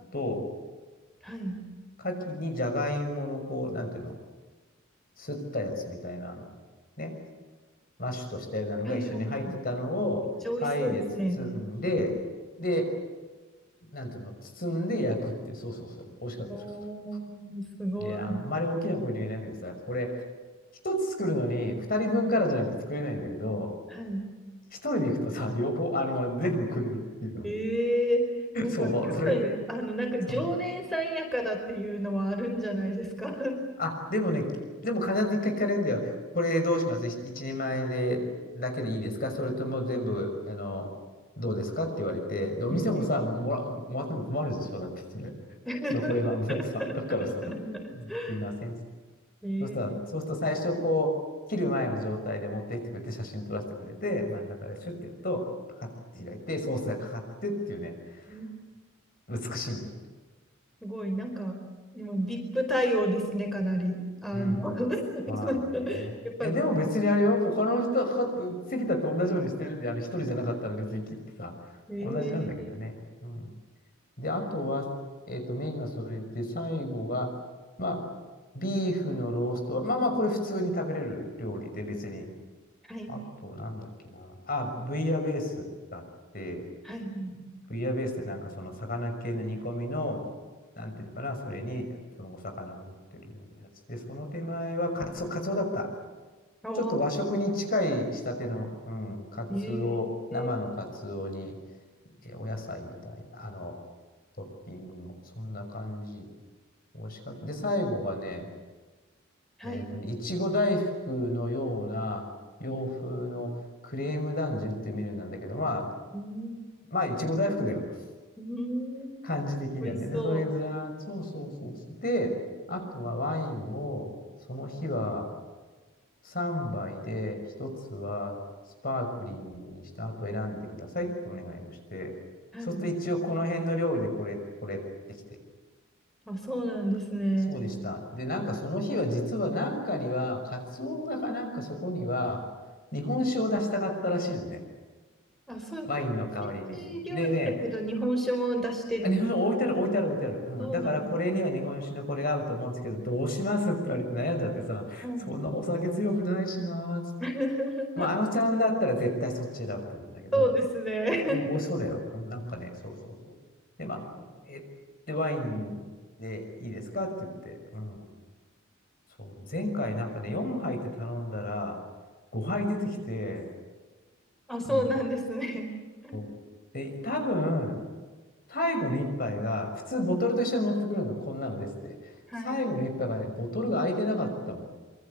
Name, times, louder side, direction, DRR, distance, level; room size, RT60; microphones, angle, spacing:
voice 1, 0.1-0.5 2.0-4.2 5.2-6.4 7.0-7.1 8.0-10.3 10.6-11.0 11.4-12.2 12.6-12.9 13.9-16.6 18.0-20.1 20.8-23.7 24.8-27.5 28.5-29.4 30.3-30.4 33.8-34.5 34.8-38.2 38.5-40.9 41.4-45.3 45.9-46.6 46.9-48.7 49.6-51.2 51.5-55.5 55.8-58.4 59.3-59.8 64.3-64.6 65.3-65.5 65.8-66.1 66.4-71.0 71.4-71.5 72.0-72.9 73.2-73.5 74.2-74.9 75.3-77.3 77.8-78.0 78.5-82.3 83.1-85.6 85.9-86.0 86.3-86.6 87.7-90.2 90.8-92.9 93.3-95.9 96.7-101.6 102.2-103.8 104.4-106.3 106.9-108.5 109.6-112.2 112.6-113.5 113.8-115.9 116.9-117.8 119.2-122.4 122.7-124.1 124.5-125.3 126.2-128.4 128.8-132.1 132.6-134.8 137.5-142.4 142.9-144.6 145.8-146.8 147.1-147.5 149.0-157.0 158.0-160.5 161.3-163.3 163.8-164.6 165.1-165.8 166.2-168.1 169.2-171.8 172.3-173.4 174.6-174.9 176.1-176.3 176.7-177.8 178.5-182.1 182.4-184.6, left 1 dB, 45° left, 5 dB, 6.1 m, -31 dB
voice 2, 1.2-1.6 8.9-9.5 10.4-11.4 16.5-18.4 23.9-24.3 27.4-28.3 28.6-33.6 42.7-43.0 45.6-47.0 47.7-48.4 49.4-49.9 58.3-58.5 60.8-61.6 61.9-66.6 71.9-72.8 82.9-83.1 86.8-87.4 96.6-96.9 99.5-99.9 100.3-100.5 109.6-109.9 116.1-116.6 118.4-119.5 119.8-120.4 132.5-132.8 136.3-137.6 145.5-146.0 146.4-147.3 147.6-149.2 150.6-151.5 155.0-155.4 157.2-158.1 160.3-161.4 174.5-175.7 176.0-176.2 182.3-182.6, equal, ahead, 2 dB, 4.6 m, -31 dB
26.5 x 25.5 x 8.3 m, 1.3 s
head